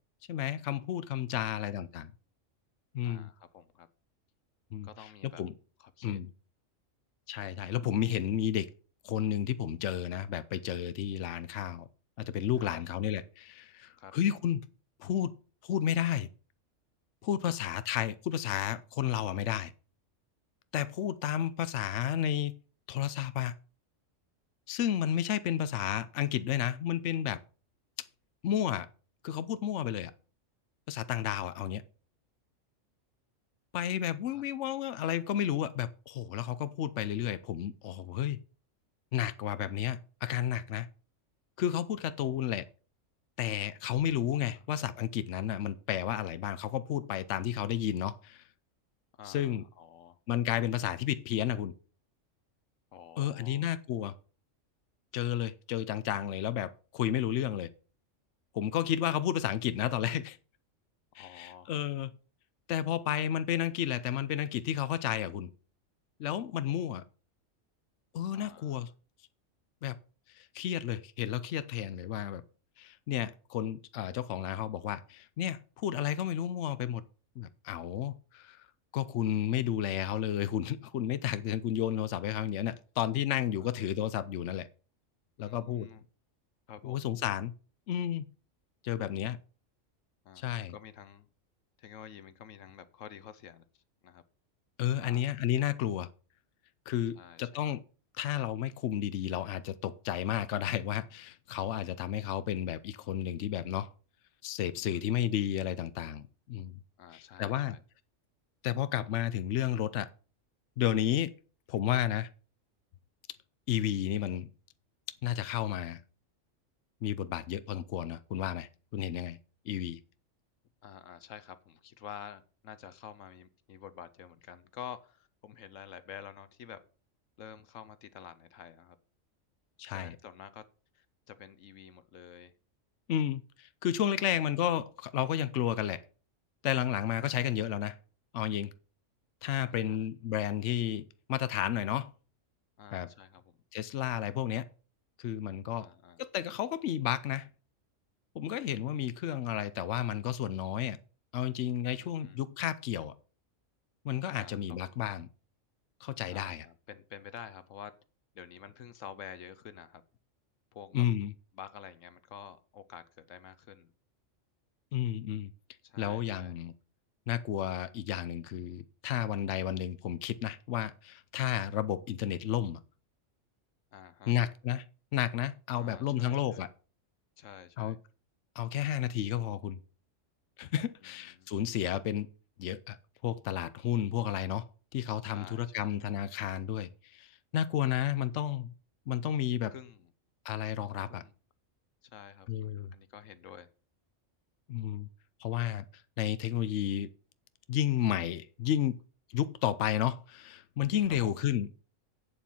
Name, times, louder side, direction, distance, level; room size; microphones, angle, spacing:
voice 1, 0.3-2.1 2.9-3.3 4.7-4.9 5.2-5.5 6.0-6.3 7.3-8.7 9.0-11.9 12.2-14.6 15.0-15.4 15.6-16.3 17.2-19.7 20.7-22.5 22.9-23.5 24.7-27.4 28.4-28.9 29.2-30.1 30.9-31.8 33.7-38.4 39.1-40.9 41.6-42.6 43.4-48.4 49.3-49.6 50.3-51.7 53.2-54.1 55.1-57.7 58.5-60.4 61.1-62.2 62.7-65.5 66.2-67.0 68.1-68.9 69.8-70.0 70.3-72.4 72.8-77.0 77.4-78.7 78.9-84.7 85.4-85.9 86.8-87.5 87.9-88.3 88.8-89.4 90.4-90.7 94.8-96.1 96.9-97.8 98.2-103.9 104.4-106.8 107.1-107.7 108.6-110.1 110.8-111.3 111.7-112.3 113.7-114.5 115.2-116.0 117.0-119.4 119.7-120.0 129.8-130.2 133.1-136.0 136.6-138.0 138.3-138.7 139.4-141.0 141.3-142.1 142.9-143.1 143.7-144.6 145.2-145.9 146.2-147.5 148.3-151.0 151.3-153.1 154.0-155.3 156.0-156.7 160.9-161.3 164.9-165.5 166.0-166.7 167.3-172.8 174.3-174.8 175.1-176.7 177.8-178.0 178.6-179.8 180.6-182.3 182.6-183.0 183.2-184.7 184.9-188.7 189.1-189.7 190.4-191.2 192.5-192.9 194.7-195.1 195.4-195.8 196.2-197.1 197.7-199.0 199.3-201.7, left 11 dB, 70° left, 0.9 m, -32 dB
voice 2, 3.0-3.9 4.8-5.4 5.8-6.2 12.6-12.9 14.0-14.1 34.3-34.4 42.2-42.6 44.5-44.6 49.2-50.2 52.9-53.7 61.1-61.8 66.7-67.0 68.3-68.9 83.6-83.7 85.4-86.1 86.7-87.1 90.2-91.3 91.8-93.7 94.0-94.2 94.9-95.2 97.2-97.6 104.8-105.0 107.0-107.8 120.8-126.8 127.4-129.0 129.9-130.6 130.9-132.5 134.2-134.4 139.6-140.1 142.8-143.6 145.8-146.2 151.9-152.4 154.3-154.9 156.3-157.9 158.3-160.0 160.7-161.0 161.5-163.9 165.8-166.6 173.9-174.3 175.7-176.7 177.4-178.0 181.0-181.5 185.2-186.0 189.7-190.1 190.9-191.3 192.0-192.5 192.9-193.7 201.1-201.4, left 9 dB, 85° left, 1.1 m, -49 dB
8.5 x 7.2 x 5.5 m
omnidirectional pair, 1.3 m